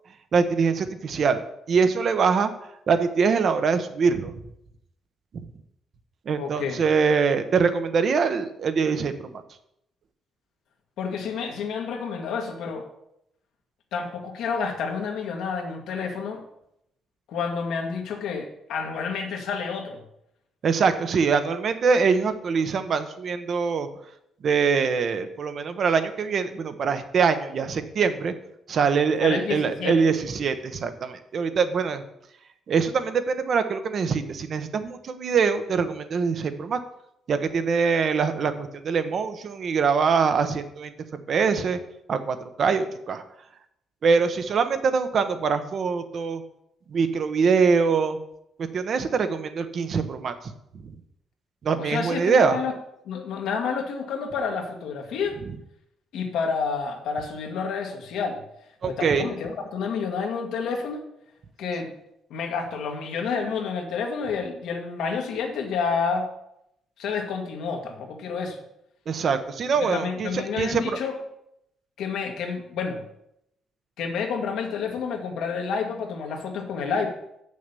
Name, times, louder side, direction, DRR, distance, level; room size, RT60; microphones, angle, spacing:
voice 1, 0.3-1.4 1.7-2.5 2.9-4.3 5.3-5.4 6.3-9.3 20.6-23.9 24.4-28.3 28.7-32.0 32.7-36.8 37.3-40.9 41.3-41.8 42.1-43.2 44.0-46.4 46.9-48.2 48.7-50.3 51.6-52.6 58.8-59.3 69.1-71.0, right 5 dB, 50° right, 9 dB, 0.9 m, -23 dB
voice 2, 6.3-6.8 11.0-12.8 13.9-16.4 17.3-20.0 29.2-30.0 51.8-52.7 53.0-55.4 56.1-58.4 58.8-61.0 61.6-61.9 62.3-66.3 67.0-68.6 69.9-71.1 72.0-73.0 74.0-77.1, left 5 dB, 80° left, 3 dB, 1.6 m, -29 dB
6.9 x 6.5 x 6.8 m, 0.79 s
cardioid pair, 115°, 0 cm